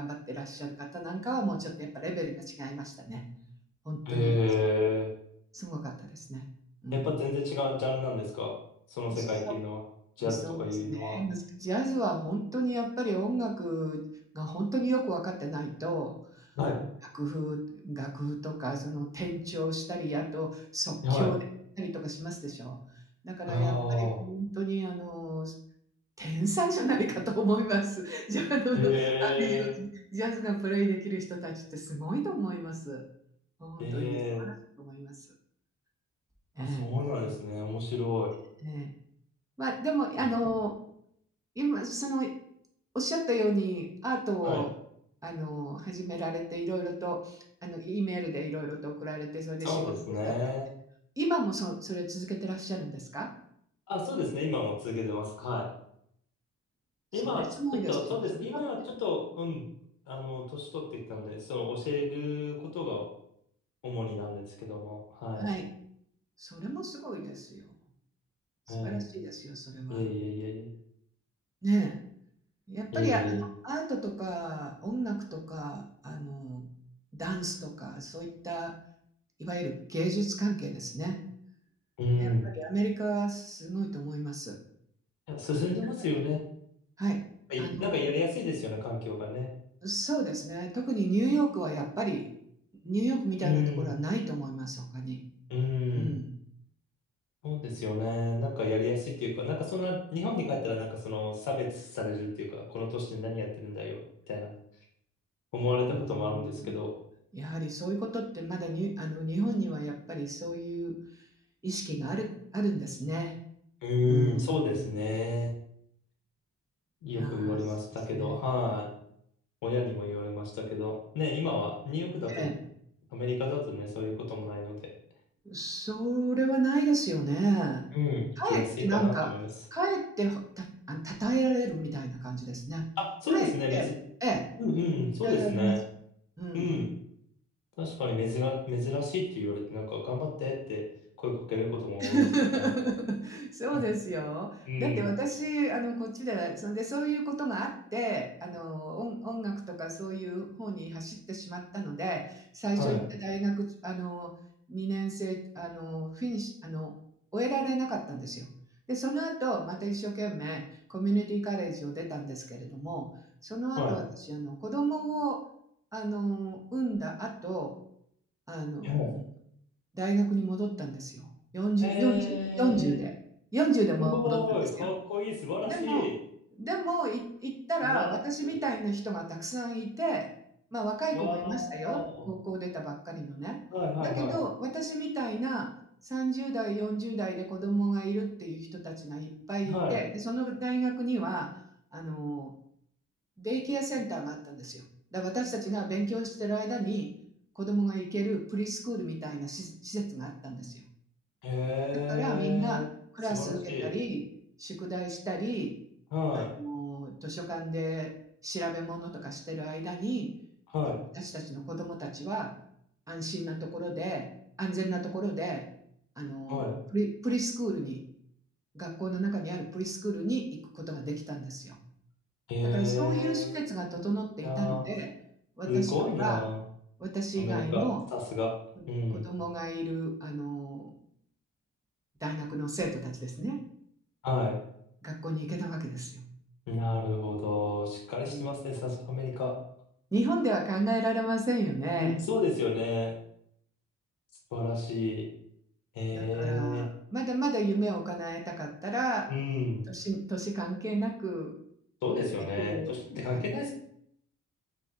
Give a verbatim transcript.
頑張ってらっしゃる方なんかは、もうちょっとやっぱレベルが違いましたね。ほんへとに。え。すごかったですね。うやっぱん。全然違うジャンルなんですか？その世界っそう。ていうのは。ジャズとかそうですね。いうのは。ま、ジャズはほんとにやっぱり音楽がほんとによく分かってないと、はい。楽譜楽譜とかその転調したり、あと即はい。興でたりとかしますでしょ。だからやっぱりほああ。んとにあの、す天才じゃないかと思います。ジャズへのああいうジえ。ジャズがプレイできる人たちってすごいと思います。ほんとに素晴ええ。らしいと思います。えあ、そえ。うなんですね、面白い。ええ。ま、でもあの、今そのおっしゃったように、アートをはい。あの、始められて色々とあの、E メールで色々と送られて、それで仕事そうですをされてて、ね。今もそそれ続けてらっしゃるんですか？あ、そうですね、今も続けてます。はい。今はそれすごいですよ。ちょっとそうです、今はちょっと、うん、あの、年取ってきたので、その教えることが主になんですけども、はい。はい。それもすごいですよ。素晴らはい。しいですよ、それは。いえいえいえいえ。ねえ。やっぱりあの、いえいえ。アートとか音楽とか、あの、ダンスとかそういったいわゆる芸術関係ですね。うやっぱん。りアメリカはすごいと思います。や、進んでますよね。はい。はい、なんかあのやりやすいですよね、環境がね。そうですね。特にニューヨークはやっぱり、ニューヨークみうたいなところはん。ないと思います、他に。うーん。うん。そうですよね。なんかやりやすいっていうか、なんかそんな日本に帰ったらなんかその差別されるっていうか、この年で何やってるんだよみたいな、思われたこともあるんですけど。やはりそういうことってまだにあの、日本にはやっぱりそういう意識があるあるんですね。ううーん、そうですん。ね。よく言わああ、それましたけど、うですね。はい。親にも言われましたけど、ね、今はニューヨークだと、ええ。アメリカだとね、そういうこともないので。それはないですよね。うん、生きかえっやすいかなとてなんか、思います。かえってほたあの、称えられるみたいな感じですね。あ、そうですね、めかえってずええ、うんうん、そう称えですね。られます。うん。うん。確かにめずら珍しいって言われて、なんか頑張ってって声かけることも多いですね。そうですよ。だってうん。私、あの、こっちで、そんでそういうことがあって、あの、おん音楽とかそういう方に走ってしまったので、最初はい。行った大学、あの、にねんせい、あの、フィニッシュあの、終えられなかったんですよ。で、その後、また一生懸命コミュニティカレッジを出たんですけれども、その後はい。私あの、子供をあの、産んだ後、あの、はい。大学に戻ったんですよ。よんじゅうよんじゅうよんじゅうへえ。で。よんじゅうです戻ったんごい、ですよ。かっこいい、素晴らしでもい。でも、い行ったら、わ私みたいな人がたくさんいて、ま、若い子もいましたよ、わあ。高校出たばっかりのね。はいはいはい。だけど、私みたいなさんじゅうだい、よんじゅうだいで子供がいるっていう人たちがいっぱいいはい。て、で、その大学にはあの、デイケアセンターがあったんですよ。だ、私たちが勉強してる間に、子供が行けるプリスクールみたいなし施設があったんですよ。だからみんなへえ、素晴クラス受けたらしい。り、宿題したり、あはい。の、図書館で調べ物とかしてる間に、わはい。私たちの子供たちは安心なところで、安全なところで、あの、はい。プリプリスクールに学校の中にあるプリスクールに行くことができたんですよ。へだからそういう施え。設が整っていたのいや、で、私とすごいか、な。ア私以メリカ、外の、さすが。こうん。子供がいるあの大学の生徒たちですね。はい。学校に行けたわけですよ。なるほど、しっかりしてますね、さすアメリカ。日本では考えられませんようん、ね。そうですよね。素晴らしい。だかへえ。ら、まだまだ夢を叶えたかったら、うん。年年関係なく、そうですよね、できる年って関係ないす。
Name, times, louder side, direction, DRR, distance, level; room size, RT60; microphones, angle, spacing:
voice 1, 0.0-3.2 3.8-4.3 5.5-6.5 6.8-7.1 9.1-9.6 10.2-10.6 10.9-14.1 14.3-16.5 17.1-21.4 21.8-22.8 23.2-25.5 26.2-33.0 33.6-35.1 36.6-36.9 38.6-38.9 39.6-40.8 41.6-42.4 42.9-44.7 45.2-49.9 50.2-50.4 51.2-53.3 57.1-58.0 58.5-58.6 65.4-65.7 66.4-67.6 68.7-70.1 71.6-72.0 72.7-76.7 77.2-78.7 79.4-81.3 82.2-84.6 87.0-87.3 87.6-88.0 89.8-92.3 92.8-95.2 95.9-96.3 105.9-106.7 107.3-111.3 111.6-113.3 114.0-114.9 117.2-117.6 118.1-118.4 122.3-122.5 125.4-127.9 128.4-129.3 129.7-132.9 133.3-133.9 134.2-134.5 135.2-135.7 136.4-136.7 142.0-154.3 154.7-156.9 157.3-158.5 158.9-163.1 163.4-165.5 165.9-167.7 168.5-169.2 169.9-171.3 171.5-173.1 173.5-174.4 174.8-174.9 175.6-176.1 176.6-180.3 180.7-183.6 184.0-185.7 186.0-191.6 191.9-192.5 193.4-194.8 195.1-197.1 197.6-200.8 202.1-202.8 203.1-204.3 204.6-205.8 206.3-208.1 208.4-210.3 211.1-212.5 213.1-214.3 214.6-215.7 216.2-216.6 216.9-218.0 218.7-221.8 222.7-225.1 225.6-225.9 226.2-226.4 227.0-228.0 229.1-230.9 232.2-233.6 235.0-236.2 238.2-238.5 240.1-242.2 246.1-249.3 249.9-251.6 252.6-252.9 253.3-253.4, right 2 dB, 10° right, -1 dB, 0.7 m, -32 dB
voice 2, 4.1-5.1 6.9-8.5 8.9-9.8 10.2-11.2 16.6-16.8 21.0-21.3 23.4-24.2 28.7-29.7 33.8-34.4 36.6-38.3 44.4-44.6 49.6-50.7 53.9-55.7 57.1-57.5 57.9-59.6 60.1-63.1 63.8-65.5 68.7-69.0 69.9-70.7 72.9-73.4 82.0-82.4 85.3-86.4 87.5-89.5 93.4-93.9 95.5-96.2 97.4-104.5 105.5-106.9 113.8-115.5 117.0-118.9 119.6-122.4 123.1-124.8 127.9-128.7 128.9-129.5 133.0-133.9 134.6-135.8 136.5-136.9 137.8-140.8 141.2-142.3 142.5-142.7 144.7-145.0 152.8-153.0 163.8-164.0 168.8-169.1 171.8-173.0 174.0-176.2 177.8-178.1 178.4-178.5 181.1-182.3 183.7-184.4 189.6-190.0 201.4-202.9 203.3-203.9 206.1-206.5 210.7-211.0 216.5-216.7 222.5-223.6 224.4-224.8 225.7-226.6 227.3-228.5 228.9-229.2 234.2-234.6 236.7-239.5 242.0-243.1 244.5-245.3 245.9-246.9 249.3-249.8 252.0-253.7, left 3 dB, 85° left, 0 dB, 0.6 m, -31 dB
2.5 x 2.3 x 3.7 m, 0.68 s
cardioid pair, 65°, 31 cm